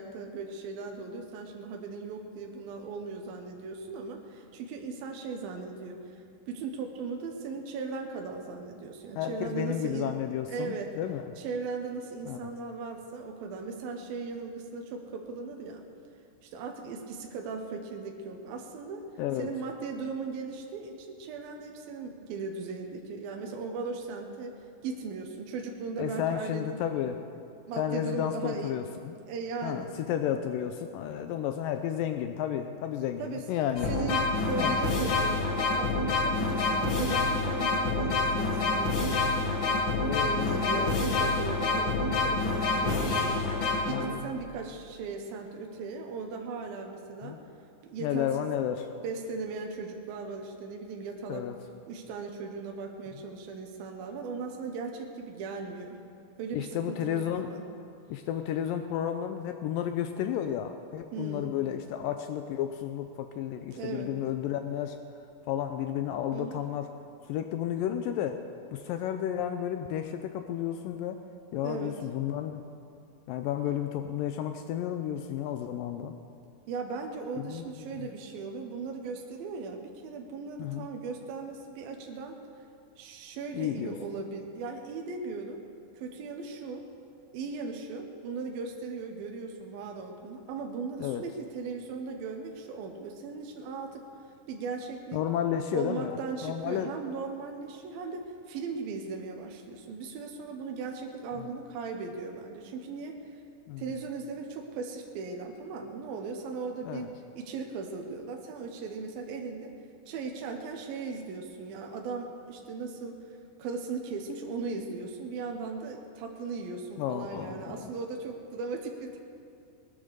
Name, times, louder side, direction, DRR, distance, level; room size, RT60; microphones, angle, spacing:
voice 1, 0.0-6.2 6.5-10.1 10.5-10.9 11.4-15.8 16.4-19.0 19.4-24.6 24.8-26.8 27.7-28.7 29.3-29.9 33.2-33.4 33.9-39.8 40.1-43.4 43.9-47.4 47.8-48.5 49.0-51.4 51.9-56.0 56.4-57.6 61.1-61.6 63.7-64.1 66.3-66.6 71.6-72.0 76.7-82.4 83.0-85.6 86.0-86.8 87.3-94.0 94.5-95.2 95.7-103.2 103.8-109.7 110.1-113.2 113.6-119.2, right 4 dB, 75° right, 2 dB, 2.9 m, -38 dB
voice 2, 9.2-11.3 12.3-12.4 19.2-19.5 26.0-27.2 27.8-29.2 29.6-33.9 34.6-34.8 40.0-41.0 47.2-47.4 48.0-48.9 51.3-51.5 56.5-57.5 58.1-65.0 65.5-66.9 67.3-68.4 68.7-71.2 71.5-72.6 73.3-76.1 77.4-78.1 80.6-80.9 83.5-83.9 91.0-91.2 95.1-96.9 101.3-101.5 103.7-103.9 106.9-107.1 117.0-117.8, left 10 dB, 80° left, 7 dB, 2.1 m, -32 dB
sound 1, 33.8-44.4, left 3 dB, 55° left, 1.4 m, -27 dB
19.5 x 10.0 x 6.8 m, 2.5 s
omnidirectional pair, 4.3 m